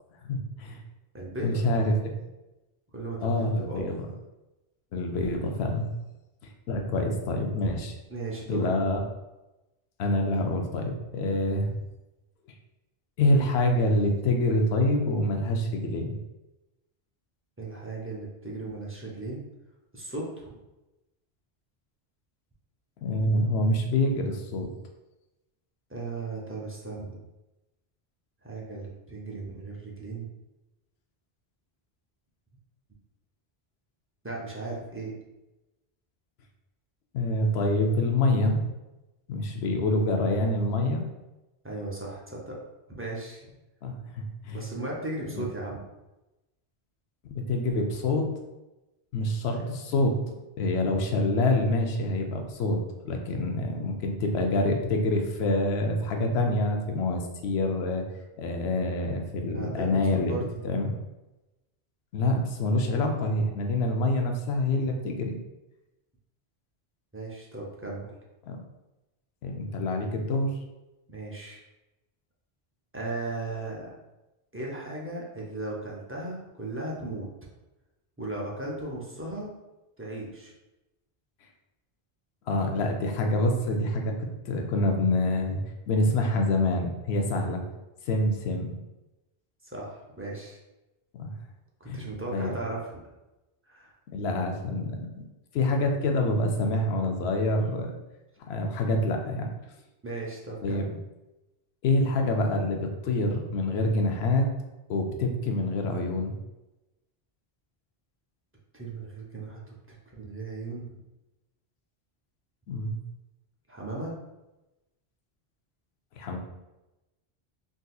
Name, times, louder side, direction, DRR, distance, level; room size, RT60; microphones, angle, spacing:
voice 1, 0.2-0.8 1.4-1.9 3.2-4.0 4.9-5.9 6.4-8.0 8.5-9.0 10.0-11.8 13.2-16.2 23.0-24.7 37.1-38.6 39.3-41.0 43.8-44.6 45.3-45.5 47.3-48.3 49.1-50.2 50.6-58.0 58.4-60.3 60.6-60.9 62.1-65.4 68.5-68.6 69.4-70.5 82.5-84.1 84.4-85.6 85.9-87.6 88.1-88.7 91.1-91.3 91.9-92.0 92.3-92.5 94.1-95.2 95.5-97.9 98.5-99.5 100.6-101.0 101.8-104.5 104.9-106.3 112.7-113.0 116.2-116.4, left 1 dB, 85° left, 2 dB, 0.8 m, -26 dB
voice 2, 1.1-1.8 2.9-3.8 8.1-8.7 17.6-19.5 19.9-20.6 25.9-27.2 28.4-30.3 34.2-35.1 41.6-42.6 42.9-43.5 44.5-45.8 49.5-49.6 59.5-60.6 67.1-68.1 71.1-71.6 72.9-73.9 74.5-77.3 78.2-79.5 80.0-80.5 89.6-90.6 91.8-92.8 93.6-93.9 100.0-100.9 108.7-109.6 109.9-111.0 113.7-114.2, right 2 dB, 20° right, -4 dB, 0.3 m, -36 dB
3.7 x 2.7 x 2.3 m, 1.0 s
omnidirectional pair, 1.0 m